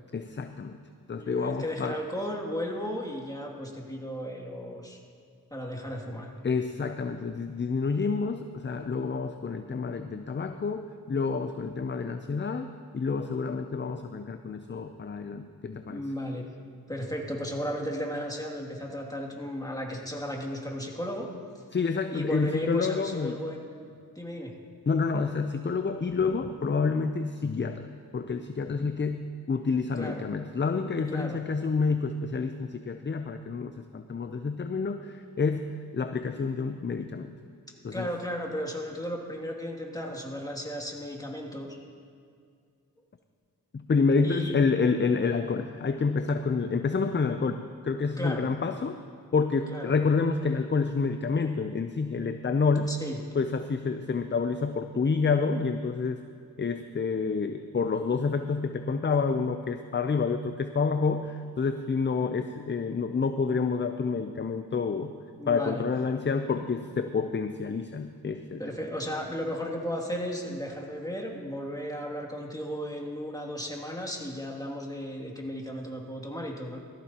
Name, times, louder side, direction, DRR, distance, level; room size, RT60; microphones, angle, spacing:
voice 1, 0.1-0.8 1.1-2.0 6.4-12.7 12.9-16.0 21.7-23.4 24.9-37.3 37.8-38.1 43.7-49.0 49.3-52.9 53.3-56.2 56.6-65.2 65.5-68.8, left 4 dB, 30° left, 8 dB, 0.5 m, -28 dB
voice 2, 1.2-5.0 5.5-6.3 15.9-16.5 16.9-21.3 22.1-24.5 30.0-30.3 31.1-31.4 37.7-41.8 44.2-44.6 48.2-48.5 49.7-49.9 52.9-53.2 65.3-65.8 68.6-76.8, equal, 10° left, -1 dB, 2.5 m, -35 dB
18.0 x 14.5 x 2.9 m, 2.3 s
cardioid pair, 40°, 38 cm